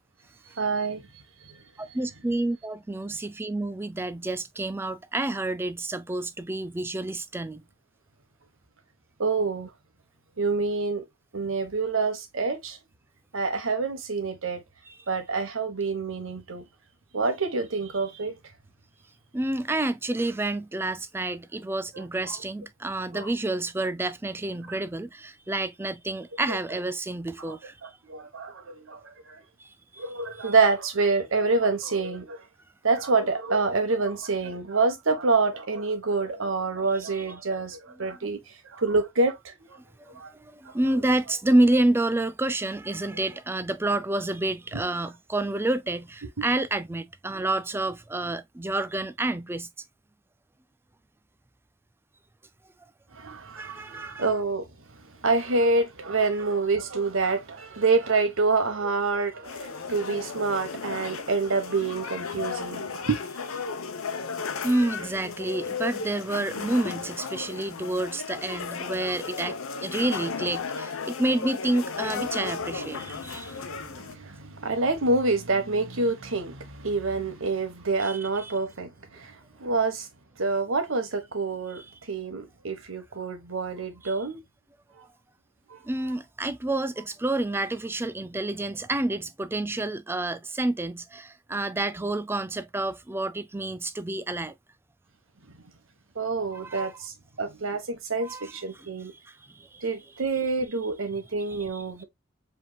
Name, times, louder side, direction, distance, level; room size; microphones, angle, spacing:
voice 1, 0.6-1.0 1.4-1.6 9.2-9.7 10.4-11.0 11.3-12.8 13.3-14.6 15.1-16.6 17.1-18.4 22.3-22.4 23.1-23.3 26.5-26.6 27.5-27.6 27.8-29.0 29.3-29.4 30.0-32.4 32.8-38.4 38.7-39.5 40.1-40.3 53.1-54.7 55.2-63.2 72.4-72.5 73.1-79.3 79.6-80.1 80.4-81.8 82.1-84.4 85.7-85.8 96.2-99.1 99.8-102.0, right 3 dB, 70° right, 1.2 m, -27 dB
voice 2, 1.8-7.6 19.3-27.8 29.6-30.1 30.3-30.5 38.2-38.3 40.1-49.7 53.6-54.3 64.6-73.5 78.0-78.5 81.8-81.9 84.0-84.1 85.8-94.5 96.5-96.9 98.2-98.9 99.2-99.9 101.5-102.0, right 2 dB, 10° right, 0.3 m, -29 dB
sound 1, 59.4-74.1, left 5 dB, 85° left, 0.8 m, -35 dB
5.1 x 3.5 x 2.2 m
head